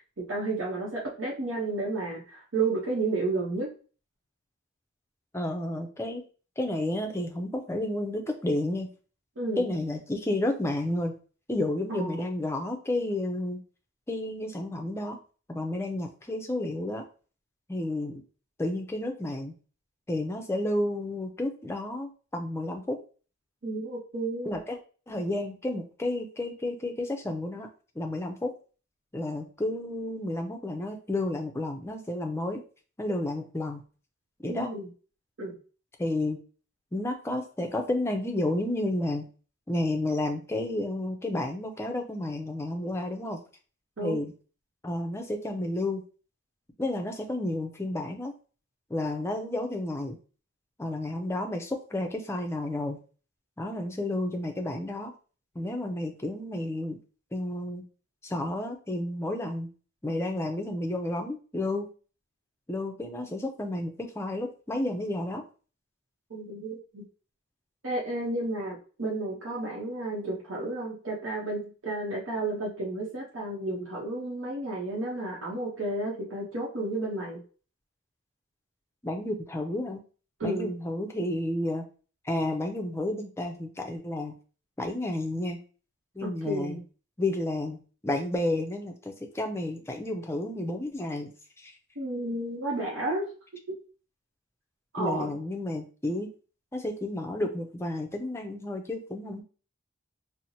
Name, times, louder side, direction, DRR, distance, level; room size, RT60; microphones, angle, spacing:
voice 1, 0.2-3.7 9.4-9.6 11.9-12.3 23.6-24.6 34.5-34.9 35.4-35.5 44.0-44.2 66.3-67.0 67.8-77.4 80.4-80.7 86.2-86.8 92.0-93.3 93.7-93.8 94.9-95.4, right 2 dB, 75° right, -4 dB, 0.9 m, -32 dB
voice 2, 5.3-6.2 6.6-8.9 9.6-11.2 11.5-13.6 14.1-15.2 15.5-17.0 17.7-18.2 18.6-19.5 20.1-23.0 24.5-24.8 25.1-27.7 28.0-28.5 29.1-32.6 33.0-33.8 34.4-34.7 36.0-36.4 36.9-39.3 39.7-43.4 44.0-44.3 44.8-46.0 46.8-48.3 48.9-50.2 50.8-53.0 53.6-55.1 55.6-57.0 57.3-57.8 58.2-59.7 60.0-61.9 62.7-65.4 79.0-80.0 80.4-81.9 82.2-84.3 84.8-85.6 86.1-86.8 87.2-91.3 91.6-91.7 95.0-96.3 96.7-99.4, left 1 dB, 15° left, 3 dB, 0.5 m, -31 dB
4.3 x 2.0 x 2.7 m, 0.37 s
head